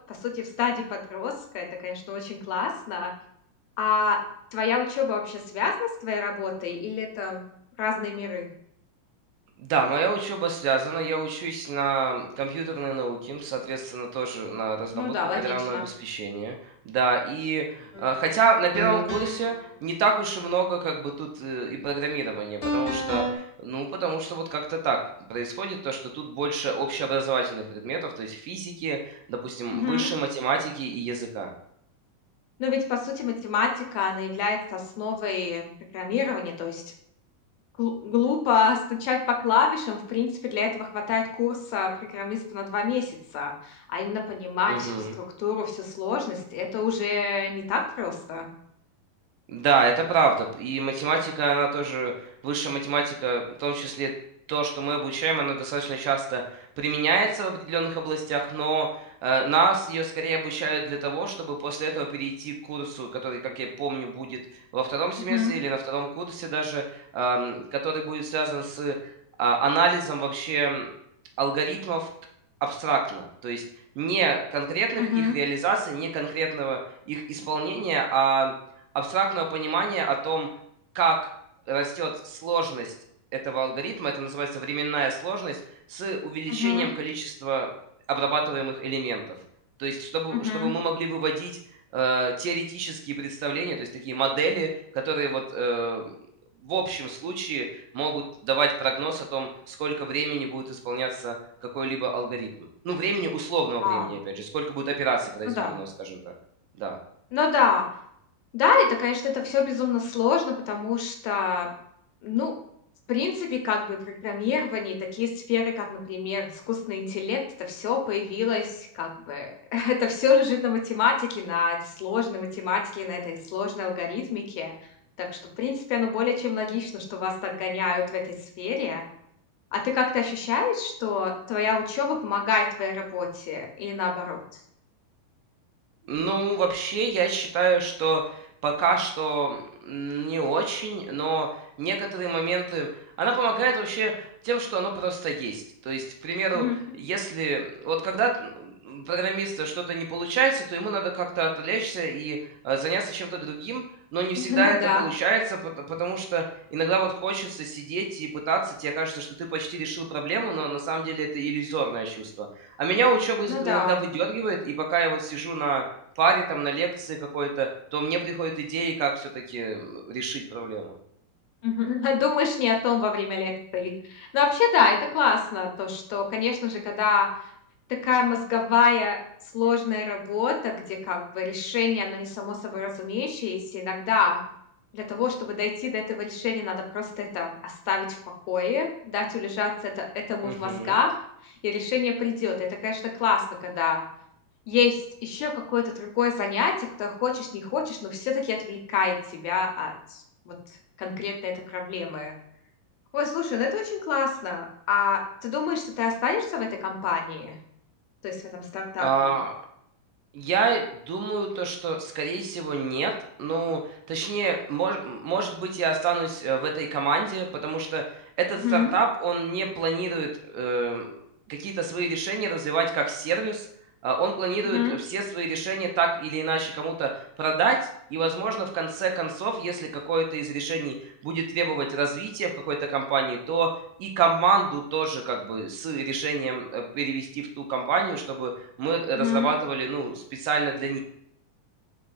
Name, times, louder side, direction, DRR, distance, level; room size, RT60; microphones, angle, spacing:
voice 1, 0.1-3.1 3.8-4.2 4.5-7.4 7.8-8.5 14.9-15.9 29.7-30.1 32.6-35.7 35.9-36.8 37.8-48.5 65.3-65.5 75.0-75.4 86.5-86.9 90.3-90.7 103.8-104.1 105.5-105.8 107.3-107.9 108.5-111.7 112.2-112.5 113.1-124.7 125.2-129.0 129.7-134.4 146.5-146.8 154.4-155.0 163.5-164.0 171.6-177.3 177.9-179.2 179.5-184.4 184.9-188.2 188.5-191.2 191.4-194.0 194.7-200.5 201.0-202.3 203.1-207.6 208.2-209.4 218.6-218.9 224.6-224.9 239.1-239.5, left 6 dB, 90° left, 3 dB, 2.4 m, -26 dB
voice 2, 9.6-16.6 16.9-25.0 25.3-31.5 44.7-45.1 49.5-52.1 52.4-54.1 54.5-69.1 69.4-70.9 71.4-72.1 72.6-73.6 74.0-76.8 77.1-78.5 79.0-80.5 81.0-81.2 81.7-82.9 83.3-85.6 85.9-87.7 88.1-89.2 89.8-91.6 91.9-96.1 96.6-101.4 101.6-102.5 102.9-106.3 106.8-107.0 136.1-142.9 143.2-146.7 147.0-152.4 152.7-153.8 154.1-156.4 156.7-165.8 166.2-171.0 190.4-191.0 209.0-209.5 210.3-213.1 213.4-221.1 221.5-223.7 224.0-227.8 228.1-233.7 234.0-238.5 238.8-241.0, right 4 dB, 80° right, 3 dB, 2.0 m, -27 dB
sound 1, 17.9-18.1 18.7-19.5 22.6-23.4, right 1 dB, 40° left, 1.6 m, -29 dB
4.9 x 4.2 x 2.3 m, 0.71 s
omnidirectional pair, 3.9 m